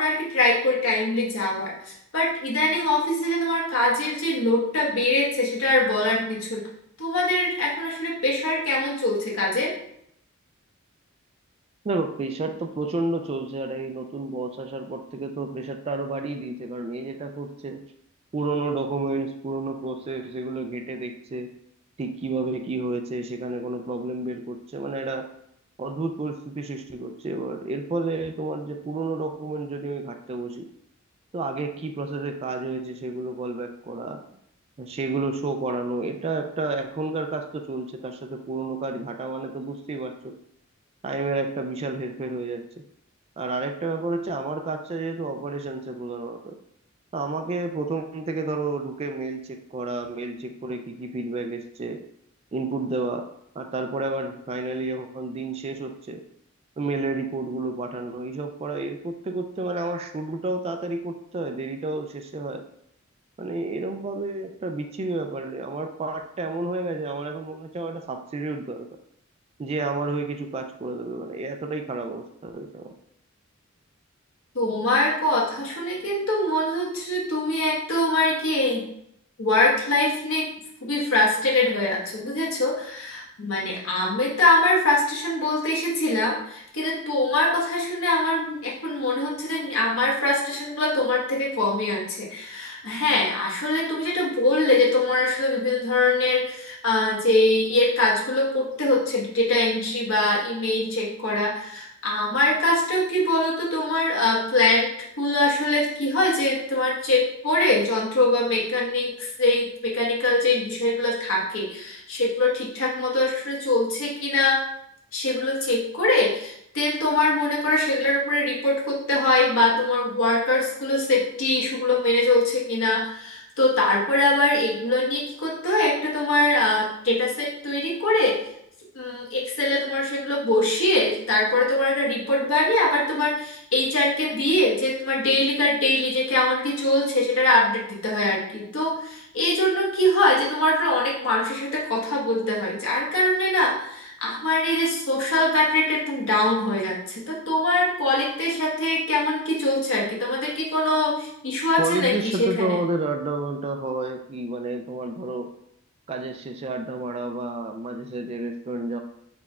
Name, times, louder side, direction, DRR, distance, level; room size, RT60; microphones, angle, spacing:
voice 1, 0.0-6.7 7.0-9.7 74.5-78.8 79.4-80.5 80.8-104.9 105.2-114.6 115.1-128.4 128.9-152.8, left 2 dB, 85° left, -3 dB, 1.2 m, -23 dB
voice 2, 11.8-17.8 18.3-21.5 22.0-25.3 25.8-30.6 31.3-34.2 34.8-40.3 41.0-42.6 43.4-46.6 47.1-52.0 52.5-53.2 53.6-56.2 56.8-62.6 63.4-68.9 69.6-72.9 151.8-155.5 156.1-159.0, right 2 dB, 30° right, 6 dB, 0.3 m, -30 dB
4.3 x 2.2 x 4.1 m, 0.72 s
head